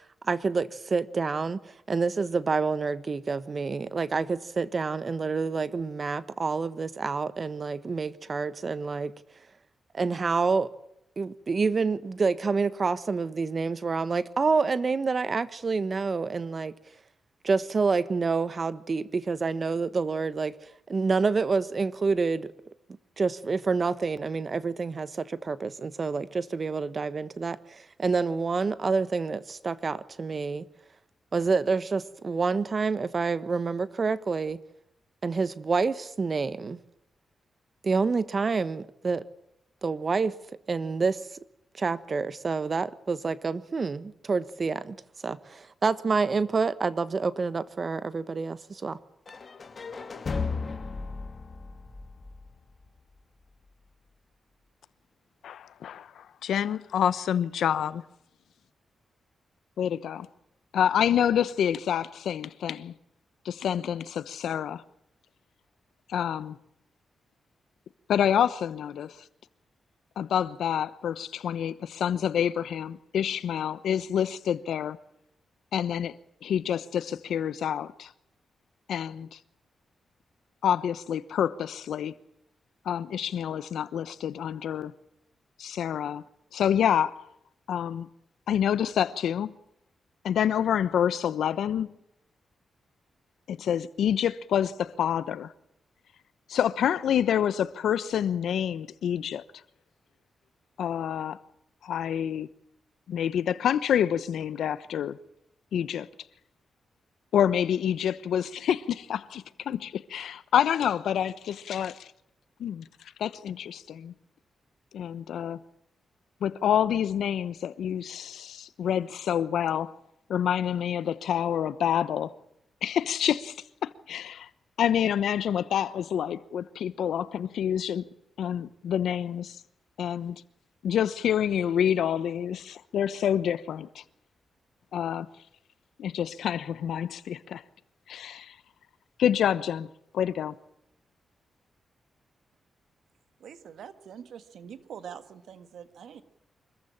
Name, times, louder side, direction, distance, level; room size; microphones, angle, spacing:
voice 1, 0.2-1.6 1.9-9.1 9.9-10.7 11.2-16.7 17.4-20.5 20.9-22.5 23.2-30.6 31.3-34.6 35.2-36.8 37.8-39.2 39.8-40.3 40.7-41.2 41.7-45.0 45.2-49.0, right 4 dB, 45° right, 1.3 m, -28 dB
sound 1, 49.3-53.2, left 4 dB, 45° left, 2.7 m, -35 dB
voice 2, 55.4-58.0 59.8-60.3 60.7-63.0 63.4-64.8 66.1-66.6 68.1-69.3 70.2-75.0 75.7-78.1 78.9-79.4 80.6-82.1 82.8-84.9 85.6-86.2 86.5-87.2 87.7-88.1 88.5-89.5 90.2-91.9 93.5-95.5 96.5-99.4 100.8-101.4 101.8-102.5 103.1-105.2 105.7-106.1 107.3-112.1 112.6-112.9 113.2-114.1 114.9-115.6 116.4-119.9 120.3-122.3 122.8-124.5 124.8-128.1 128.4-129.6 130.0-130.4 130.8-134.0 134.9-135.3 136.0-137.6 138.1-138.6 139.2-140.6, left 9 dB, 90° left, 1.0 m, -27 dB
voice 3, 143.4-146.2, right 8 dB, 85° right, 1.6 m, -44 dB
25.0 x 14.5 x 8.8 m
cardioid pair, 75°, 0 cm